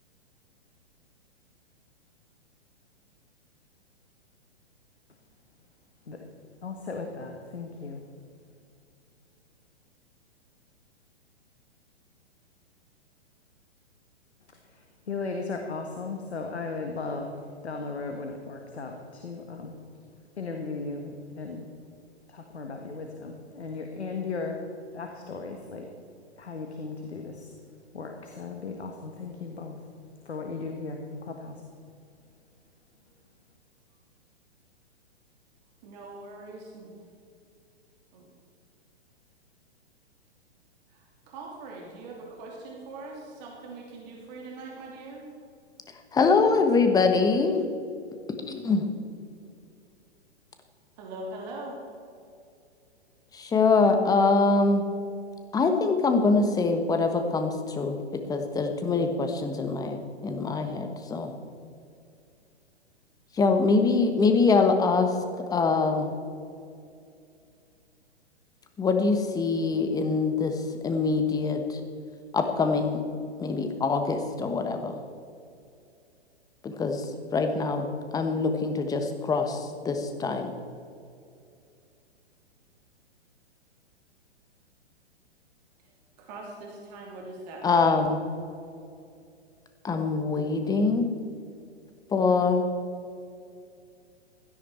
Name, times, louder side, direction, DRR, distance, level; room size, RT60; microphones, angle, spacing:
voice 1, 6.6-8.0 15.1-17.3 17.6-19.8 20.4-21.6 22.3-24.6 24.9-25.8 26.4-27.5 27.9-29.8 30.2-31.6, left 4 dB, 75° left, 4 dB, 1.7 m, -36 dB
voice 2, 35.8-37.0 38.1-38.3 40.9-45.2 51.0-51.8 86.2-88.0, right 2 dB, 40° right, -1 dB, 2.8 m, -42 dB
voice 3, 46.1-47.6 48.4-48.8 53.3-54.8 55.5-61.3 63.3-65.1 65.5-66.1 68.8-71.8 72.3-73.0 73.4-74.9 76.6-77.9 78.1-80.5 87.6-88.2 89.8-91.1 92.1-92.7, left 4 dB, 10° left, 6 dB, 1.3 m, -24 dB
16.5 x 12.5 x 4.5 m, 2.4 s
figure-of-eight pair, 115°, 33 cm